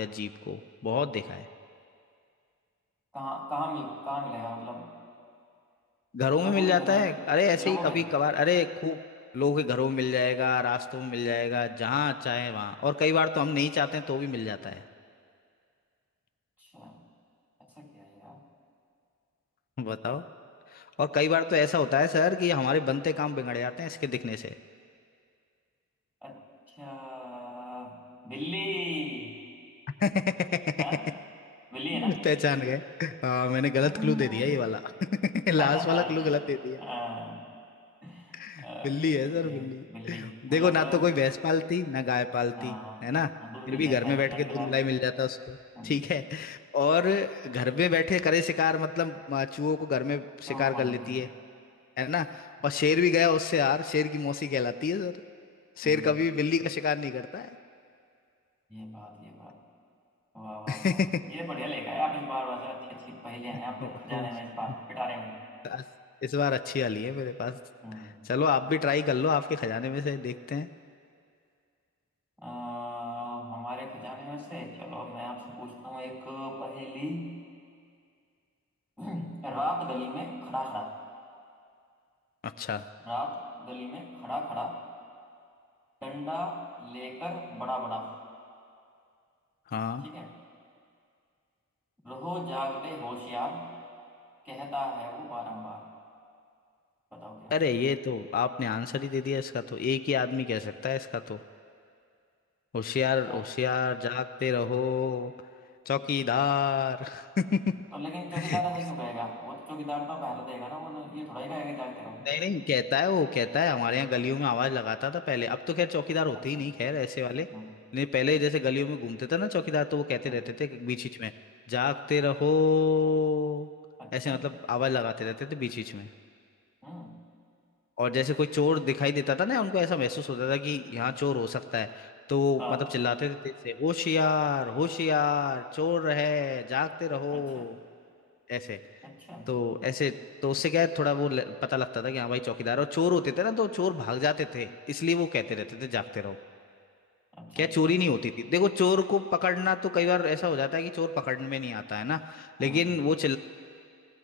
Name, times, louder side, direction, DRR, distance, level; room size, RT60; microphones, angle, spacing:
voice 1, 0.0-1.5 6.1-9.0 9.3-14.8 19.8-20.2 20.7-24.5 30.0-30.6 31.9-34.8 35.2-36.8 38.3-42.8 43.0-43.3 43.7-51.3 52.0-55.2 55.8-57.6 60.7-61.1 63.8-64.3 65.6-65.8 66.2-67.6 68.3-70.7 82.6-82.9 89.7-90.1 97.5-101.4 102.7-105.3 105.9-107.8 108.3-108.6 112.3-117.5 117.9-121.3 121.7-123.7 124.1-126.1 128.0-137.8 138.5-138.8 139.5-140.1 140.4-146.4 147.6-153.4, left 6 dB, 40° left, 12 dB, 0.3 m, -27 dB
voice 2, 3.1-4.9 6.4-7.1 7.6-8.0 16.6-17.0 17.8-18.4 26.2-26.4 26.8-28.0 28.2-29.3 30.8-31.0 31.7-32.2 33.8-34.6 35.6-36.4 36.8-37.4 38.0-41.0 42.6-43.1 43.4-44.7 45.8-46.0 50.5-51.2 55.8-56.1 58.7-59.6 60.3-65.4 67.8-68.1 72.4-77.4 79.0-80.9 83.0-84.8 86.0-88.1 90.0-90.3 92.0-93.7 94.4-95.9 97.1-97.5 103.3-103.5 107.9-112.2 116.3-116.7 117.5-117.7 120.3-120.5 124.0-124.5 126.8-127.2 132.6-132.9 137.3-137.7 139.0-139.5 147.4-148.0 152.6-153.0, left 1 dB, 10° right, -3 dB, 2.1 m, -37 dB
23.0 x 18.5 x 2.4 m, 2.3 s
head